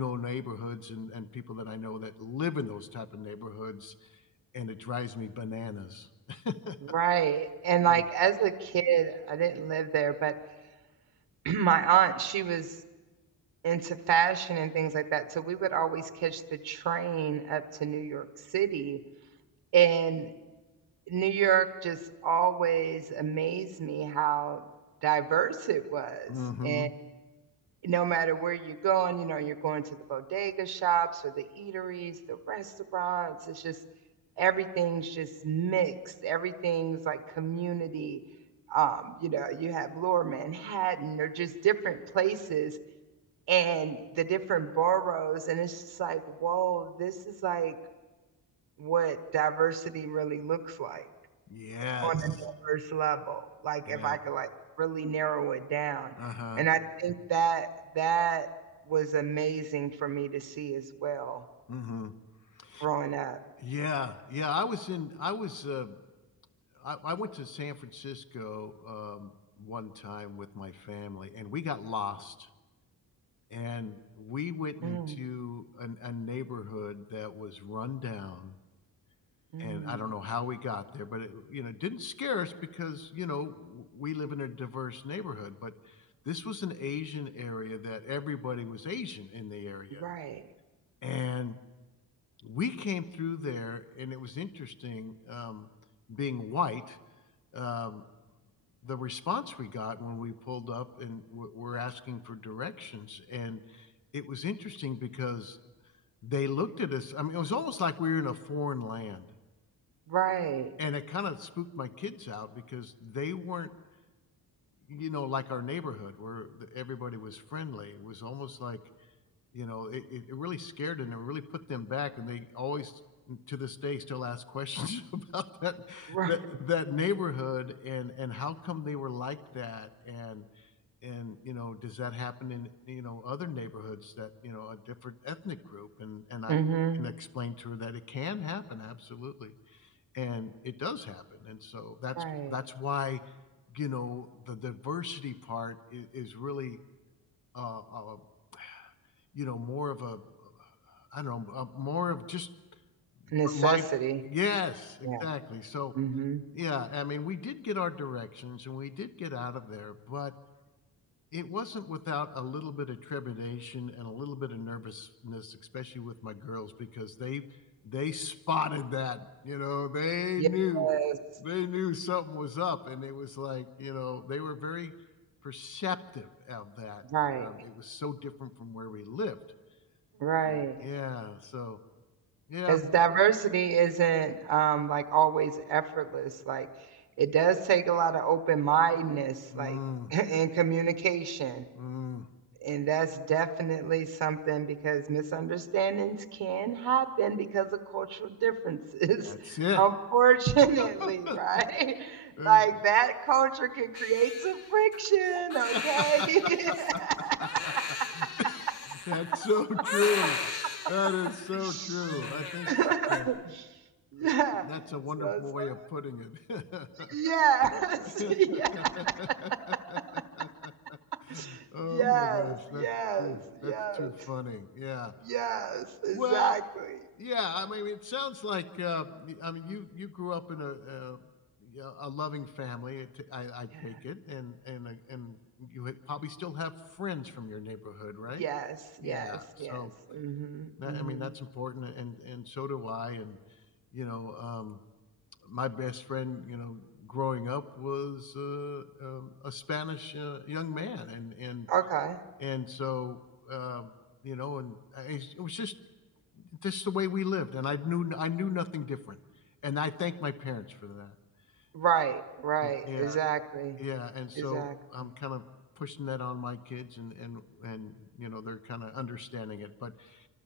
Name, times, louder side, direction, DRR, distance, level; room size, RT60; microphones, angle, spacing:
voice 1, 0.0-4.2 4.5-6.8 7.8-8.0 26.3-26.9 51.5-52.1 53.9-54.2 56.2-56.6 61.7-62.1 62.5-62.9 63.6-66.0 66.7-69.3 69.6-72.5 73.5-78.6 79.6-90.0 91.0-91.6 92.4-95.7 96.1-97.0 97.5-98.0 98.8-105.6 106.2-109.3 110.8-113.7 114.9-118.8 119.5-123.0 123.3-130.7 131.0-136.6 136.9-142.2 142.5-143.2 143.7-146.8 147.5-148.2 148.5-148.9 149.3-152.5 153.3-153.8 154.2-155.9 156.5-160.3 161.3-167.4 167.8-170.9 171.4-174.9 175.4-177.0 177.3-179.4 180.5-181.8 182.5-182.8 189.5-190.1 191.8-192.3 199.2-199.8 200.8-201.4 202.4-202.6 205.7-207.0 207.4-207.7 208.1-208.7 209.1-210.4 210.9-213.3 214.2-214.3 214.7-217.3 218.0-220.7 221.2-222.9 223.2-225.1 226.1-226.5 227.2-231.2 231.6-238.4 239.0-239.9 240.8-243.6 243.9-244.8 245.4-251.7 252.4-253.2 253.4-253.9 254.2-255.7 256.6-259.2 259.6-261.1 262.6-263.2 263.8-265.4 265.8-270.3, left 6 dB, 50° left, 9 dB, 1.0 m, -36 dB
voice 2, 6.9-10.3 11.4-12.8 13.6-18.3 18.5-19.0 19.7-20.3 21.1-24.6 25.0-26.4 26.6-26.9 27.8-29.8 30.1-33.8 34.4-38.2 38.7-42.8 43.5-47.8 48.8-51.1 52.0-54.5 54.8-56.1 56.5-57.7 57.9-58.5 58.9-61.4 62.8-63.4 74.8-75.2 79.5-80.0 89.9-90.5 110.1-110.7 126.1-126.3 136.5-137.1 142.2-142.5 153.3-154.2 155.0-155.2 156.0-156.4 170.4-170.5 170.7-171.2 177.1-177.5 180.2-180.8 182.7-186.7 187.2-189.8 190.1-191.6 192.6-207.4 211.5-212.3 212.7-213.7 214.1-214.7 215.2-215.7 217.1-219.1 219.8-220.0 221.3-224.1 225.2-227.0 233.7-233.8 238.4-241.3 251.7-252.2 261.7-263.8 264.4-264.7, right 9 dB, 85° right, 11 dB, 1.3 m, -28 dB
Crying sobbing, 203.9-213.2, left 5 dB, 70° left, 2.5 m, -37 dB
26.0 x 25.5 x 7.4 m, 1.2 s
wide cardioid pair, 155°, 41 cm